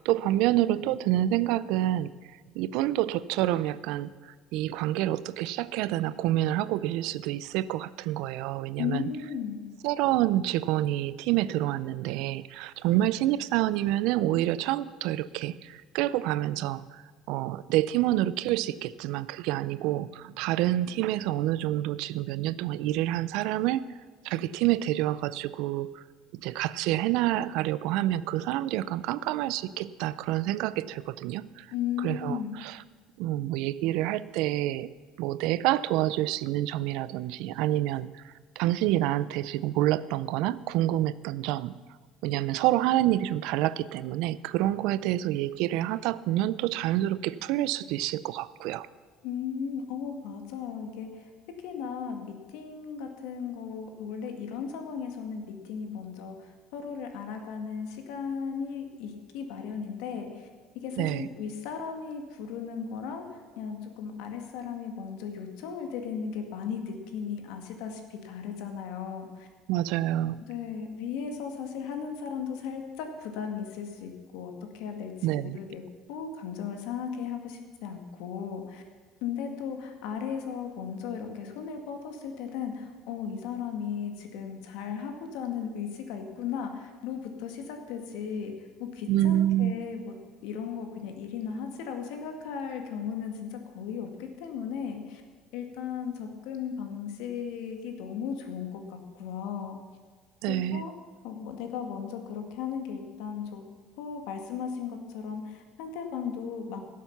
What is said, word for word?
또 반면으로 또 드는 생각은 이분도 저처럼 약간 '이 관계를 어떻게 시작해야 되나.' 고민을 하고 계실 수도 있을 것 같은 거예요. 왜냐면 음. 새로운 직원이 팀에 들어왔는데 정말 신입사원이면은 오히려 처음부터 이렇게 끌고 가면서 어 내 팀원으로 키울 수 있겠지만 그게 아니고 다른 팀에서 어느 정도 지금 몇 년 동안 일을 한 사람을 자기 팀에 데려와 가지고 이제 같이 해 나가려고 하면 '그 사람도 약간 깜깜할 수 있겠다.' 그런 생각이 들거든요. 그래서 음. 음 뭐 얘기를 할 때 뭐 내가 도와줄 수 있는 점이라든지 아니면 당신이 나한테 지금 몰랐던 거나 궁금했던 점 왜냐하면 서로 하는 일이 좀 달랐기 때문에 그런 거에 대해서 얘기를 하다 보면 또 자연스럽게 풀릴 수도 있을 것 같고요. 음. 어 맞아요. 이게 특히나 미팅 같은 거 원래 이런 상황에서는 미팅이 먼저 서로를 알아가는 시간이 있기 마련인데 이게 사실 네. 윗사람이 부르는 거랑 그냥 조금 아랫사람이 먼저 요청을 드리는 게 많이 느낌이 아시다시피 다르잖아요. 맞아요. 네. 위에서 사실 하는 사람도 살짝 부담이 있을 수 있고 어떻게 해야 될지 네. 모르겠고 감정을 상하게 하고 싶지 않고 근데 또 아래에서 먼저 이렇게 손을 뻗었을 때는 '어 이 사람이 지금 잘하고자 하는 의지가 있구나.'로부터 시작되지 뭐 음. 귀찮게 뭐 '이런 거 그냥 일이나 하지.'라고 생각할 경우는 진짜 거의 없기 때문에 일단 접근 방식이 너무 좋은 것 같고요. 네. 그래서 어 뭐 내가 먼저 그렇게 하는 게 일단 좋고 말씀하신 것처럼 상대방도 막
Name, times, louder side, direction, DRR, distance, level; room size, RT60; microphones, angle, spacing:
voice 1, 0.0-2.1 2.5-9.1 9.8-17.0 17.3-23.8 24.2-26.0 26.3-31.7 32.0-32.8 33.2-34.9 35.2-41.7 42.2-48.9 61.0-61.3 69.7-70.4 75.2-75.6 89.1-89.7 100.4-100.8, right 14 dB, 75° right, 17 dB, 0.4 m, -28 dB
voice 2, 8.8-9.7 31.7-32.6 49.2-51.3 51.6-60.5 60.7-63.3 63.6-69.5 70.5-75.8 76.1-78.8 79.2-88.5 88.8-90.1 90.4-95.2 95.5-99.8 100.5-100.9 101.2-103.6 104.0-106.8, left 7 dB, 80° left, 4 dB, 1.9 m, -36 dB
17.0 x 7.5 x 5.9 m, 1.5 s
cardioid pair, 145°, 0 cm